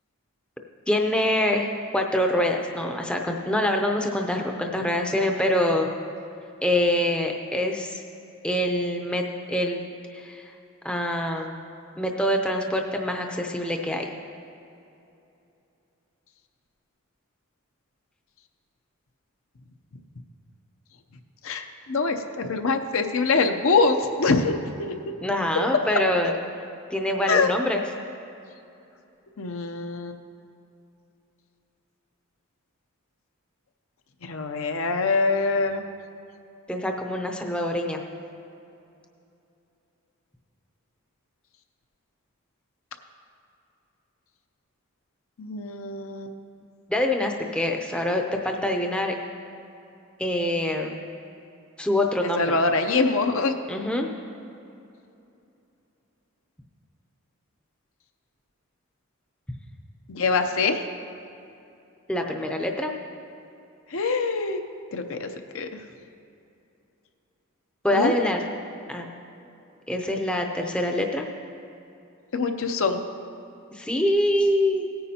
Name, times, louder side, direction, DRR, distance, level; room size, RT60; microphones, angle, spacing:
voice 1, 0.9-5.9 6.6-8.0 8.4-9.8 10.1-10.5 10.8-11.5 12.0-14.1 25.2-26.3 26.9-27.8 36.7-38.0 46.9-49.1 50.2-50.9 51.8-52.6 53.7-54.1 62.1-62.9 67.8-68.4 68.9-69.1 69.9-71.3 73.7-74.9, left 1 dB, 5° left, 2 dB, 0.5 m, -25 dB
voice 2, 21.4-24.9 27.3-27.5 29.4-30.2 34.2-35.8 45.4-46.3 52.4-53.5 60.1-60.8 63.9-64.6 64.9-65.3 65.5-65.7 67.9-68.1 72.3-73.0, left 4 dB, 65° left, 6 dB, 0.6 m, -24 dB
17.0 x 9.5 x 2.8 m, 2.8 s
head